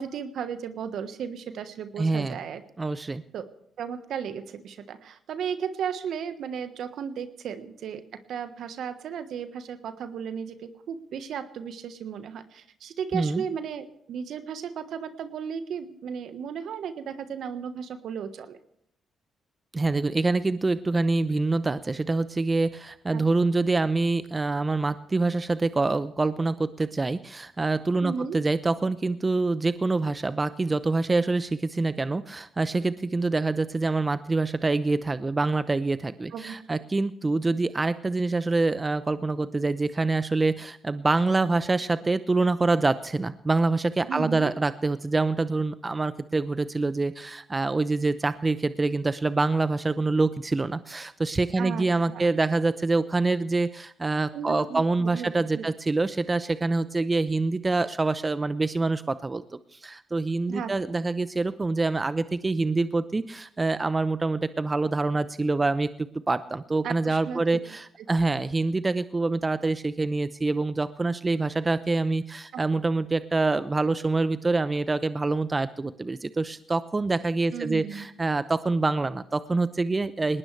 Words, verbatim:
Positive ভাবে যে বদল সে বিষয়টা আসলে বোঝা হ্যাঁ, যায় আরকি। অবশ্যই। তো চমৎকার লেগেছে বিষয়টা। তবে এই ক্ষেত্রে আসলে মানে যখন দেখছেন যে একটা ভাষা আছে না যে ভাষায় কথা বললে নিজেকে খুব বেশি আত্মবিশ্বাসী মনে হয়। সেটা কি হুম। আসলে মানে নিজের ভাষায় কথাবার্তা বললেই কি মানে মনে হয় নাকি দেখা যায় না অন্য ভাষা হলেও চলে? হ্যাঁ, দেখুন এখানে কিন্তু একটুখানি ভিন্নতা আছে। সেটা হচ্ছে গিয়ে আ ধরুন আচ্ছা। যদি আমি আ আমার মাতৃভাষার সাথে ক কল্পনা করতে চাই, আ তুলনা হুম, হুম। করতে যাই তখন কিন্তু যেকোনো ভাষা বাকি যত ভাষাই আসলে শিখেছি না কেন, আ সেক্ষেত্রে কিন্তু দেখা যাচ্ছে যে আমার মাতৃভাষাটা এগিয়ে থাকবে, বাংলাটা এগিয়ে থাকবে। আ অবশ্যই। কিন্তু যদি আরেকটা জিনিস আসলে আ কল্পনা করতে যাই যেখানে আসলে আ বাংলা ভাষার সাথে তুলনা করা যাচ্ছে না। বাংলা ভাষাকে হুম, আলাদা হুম। রা রাখতে হচ্ছে। যেমনটা ধরুন আমার ক্ষেত্রে ঘটেছিল যে আ ওই যে, যে চাকরির ক্ষেত্রে কিন্তু আসলে বাংলা ভাষার কোনো লোকই ছিল না। তো সেখানে গিয়ে আচ্ছা। আমাকে দেখা যাচ্ছে যে ওখানের যে আ ক কমন ভাষাটা যেটা ছিল সেটা সেখানে হচ্ছে গিয়ে হিন্দিটা সবার সা মানে বেশি মানুষ কথা বলত। তো হিন্দিটা আচ্ছা। দেখা গিয়েছে এরকম যে আমি আগে থেকেই হিন্দির প্রতি অ্যা আমার মোটামুটি একটা ভালো ধারণা ছিল বা আমি একটু, একটু পারতাম। তো ওখানে যাওয়ার আকর্ষণও পরে ছিল। তাই তো? হ্যাঁ, হিন্দিটাকে খুব আমি তাড়াতাড়ি শিখে নিয়েছি এবং যখন আসলে এই ভাষাটাকে আমি আ আচ্ছা। মোটামুটি একটা ভালো সময়ের ভিতরে আমি এটাকে ভালোমতো আয়ত্ত করতে পেরেছি। তো স তখন দেখা গিয়েছে যে হুম। আ তখন বাংলা না। তখন হচ্ছে গিয়ে এই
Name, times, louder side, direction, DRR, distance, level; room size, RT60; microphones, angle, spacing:
voice 1, 0.0-2.6 3.3-3.5 3.8-18.6 23.1-23.2 28.0-28.4 36.3-36.6 44.1-44.5 51.6-52.3 54.3-55.3 55.5-55.7 60.5-60.7 66.8-67.6 72.5-72.6 77.5-78.1, right 7 dB, 70° right, 10 dB, 1.3 m, -35 dB
voice 2, 2.0-2.4 2.8-3.2 13.1-13.4 19.7-59.4 59.7-65.9 66.3-80.4, right 3 dB, 30° right, 14 dB, 0.7 m, -26 dB
20.0 x 19.0 x 3.3 m, 0.73 s
hypercardioid pair, 50°, 0 cm